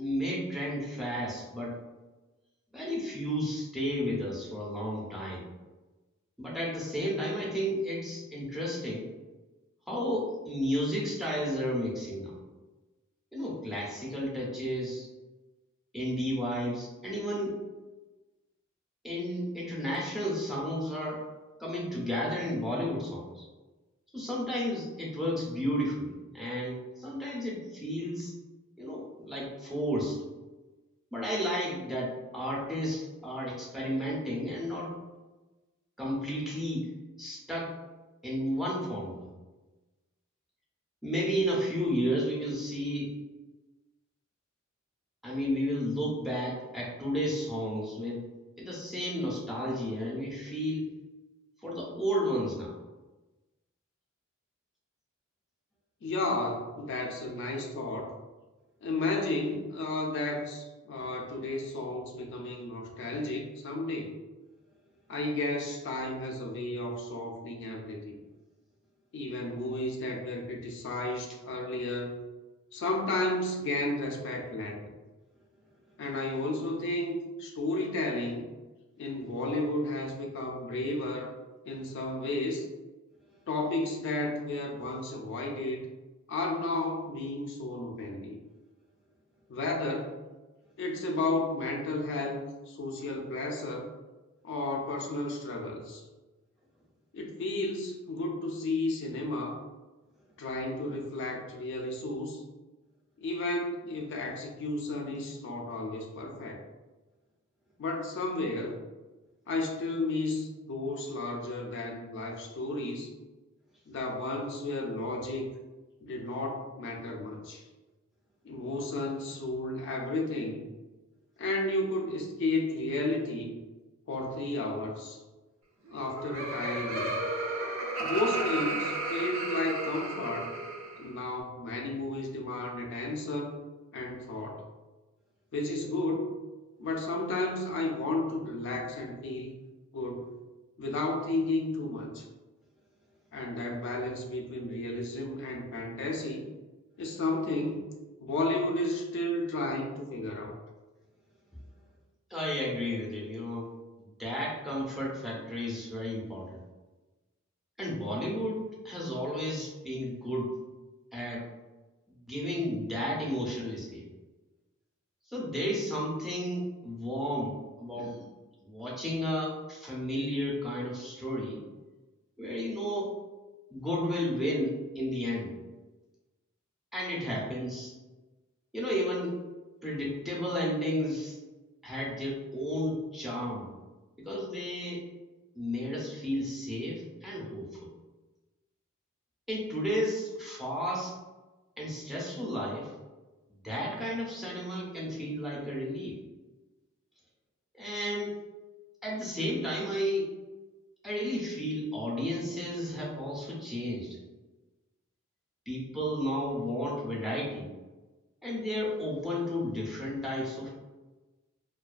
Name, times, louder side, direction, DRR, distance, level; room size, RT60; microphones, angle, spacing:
voice 1, 0.0-1.8 2.7-5.4 6.4-9.1 9.9-12.3 13.3-15.1 15.9-17.6 19.0-21.2 21.6-23.4 24.1-28.3 28.8-30.2 31.1-34.9 36.0-36.9 37.2-37.7 38.2-39.3 41.0-43.1 45.2-48.3 48.6-50.9 51.6-52.7 152.3-153.7 154.0-156.6 157.8-160.5 161.1-161.4 162.3-164.0 165.3-168.3 168.6-171.6 172.4-173.1 173.7-175.5 176.9-177.9 178.7-179.3 179.8-181.4 181.8-183.7 184.2-185.0 185.5-187.9 189.5-191.1 191.8-192.9 193.6-196.2 197.7-198.3 199.0-200.3 201.0-204.2 205.7-207.7 208.4-210.7, equal, ahead, -5 dB, 0.5 m, -33 dB
voice 2, 56.0-58.1 58.8-64.2 65.1-68.2 69.1-72.2 72.7-74.9 76.0-78.5 79.0-81.3 81.7-82.7 83.5-85.8 86.3-88.4 89.5-90.2 90.8-93.9 94.4-96.0 97.1-99.6 100.4-102.4 103.2-106.6 107.8-108.8 109.5-113.1 113.9-115.5 116.0-117.6 118.4-120.7 121.4-123.6 124.1-125.2 125.9-127.2 128.0-130.5 131.0-133.6 133.9-134.6 135.5-136.3 136.8-139.6 139.9-140.3 140.8-142.3 143.3-146.4 147.0-147.9 148.2-150.6, left 2 dB, 60° left, 1 dB, 0.4 m, -33 dB
Laughter, 125.9-131.1, right 2 dB, 70° right, 0.5 m, -33 dB
2.3 x 2.2 x 2.4 m, 1.2 s
head